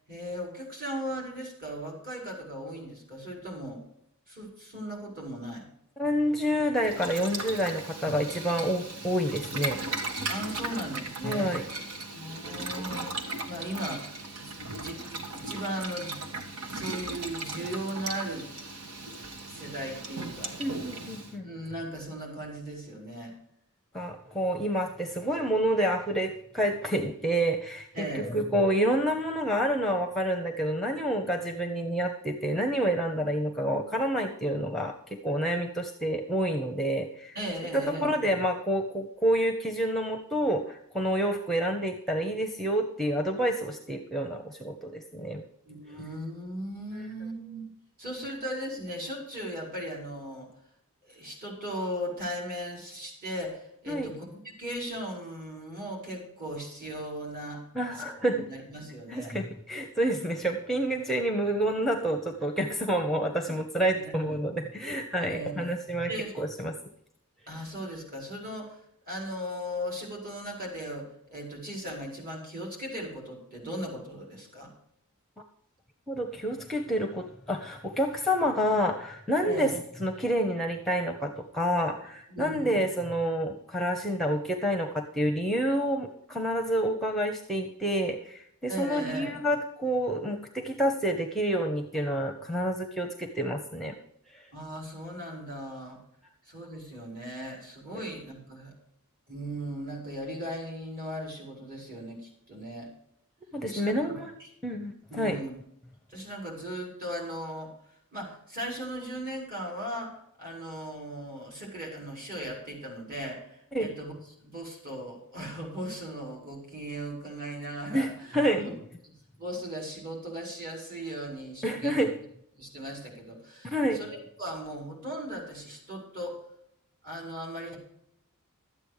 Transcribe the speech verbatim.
へえ、お客さんはあれですか、若い方が多いんですか、それとも、そ、そんなこともない。さんじゅう代からよんじゅう代の方が一番多いですね。あ、そうなんですね。はい。まあ、今、一番あの、そういう需要のある世代っていうか、うん、なんかそんな感じですよね。がこう今ってすごいもので溢れ返っていて、結局こういろんなものがあるのは分かるんだけど、何をが自分に似合ってて何を選んだらいいのかが分からないっていうのが結構お悩みとして多いので、そういったところで、まあ、こう、こう、こういう基準のもとこのお洋服を選んでいったらいいですよっていうアドバイスをしていくようなお仕事ですね。うーん。そうするとあれですね、しょっちゅうやっぱりあの、人と対面して、えっと、はい。コミュニケーションも結構必要なあ、世界になりますよね。確かに。そうですね。ショッピング中に無言だと、ちょっとお客様も私も辛いと思うので、はい。おえ話はー結構しで、ますね。あ、そうですか。その、あのー仕事の中で、えっと、ちいさんが一番気をつけてることってどんなことですか？ほど気をつけてること、あ、お客様がなんでええその綺麗になりたいのかとか、うんなんでそのカラー診断を受けたいのかっていう理由を必ずお伺いしていて、で、うん。その理由がええこう目的達成できるようにっていうのは必ず気をつけてますね。ああ、そうなんだ。そうですよね。すごい、なんか、うん、なんかやりがいのある仕事ですよね、きっとね。そうですね、目の前、私なんか、うん、はい。うん、私なんかずっとあの、まあ、最初のじゅうねんかんは、あの、セクレ、あの、秘書をやっていたので、えっと、ボス、ボスと、ボスのご機嫌を伺いながら、はい。ボスが仕事がしやすいように一生懸命してましたけど、はい。それ以降はもうほとんど私人と、あの、あんまり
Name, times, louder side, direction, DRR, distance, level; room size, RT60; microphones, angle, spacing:
voice 1, 0.1-3.8 4.3-5.7 10.3-11.6 12.1-13.1 13.5-14.0 14.3-16.2 16.7-18.5 19.5-20.5 21.4-23.3 27.9-28.3 37.3-38.1 45.7-47.7 48.0-50.5 51.0-57.6 57.9-58.0 58.3-59.4 63.9-64.4 65.2-65.8 66.1-66.3 67.5-74.7 79.4-79.7 82.3-82.8 88.7-89.3 94.5-96.0 96.4-98.7 99.3-102.9 103.7-104.5 105.1-105.5 106.1-107.7 108.1-114.2 114.4-118.4 118.6-118.8 119.0-122.0 122.6-126.4 127.0-127.8, equal, 40° right, -1 dB, 4.8 m, -37 dB
voice 2, 6.0-9.8 11.2-11.6 20.6-21.5 23.9-37.3 37.7-45.4 47.0-47.1 53.9-54.1 57.7-58.4 59.1-66.1 66.4-66.8 75.4-75.5 76.1-79.7 80.0-93.9 94.3-94.4 103.5-104.3 104.6-105.4 113.7-113.9 117.9-118.6 121.6-122.1 123.6-124.0, equal, ahead, 4 dB, 0.8 m, -28 dB
Boiling, 6.8-21.3, right 2 dB, 90° right, 1.6 m, -37 dB
12.5 x 8.8 x 4.8 m, 0.72 s
head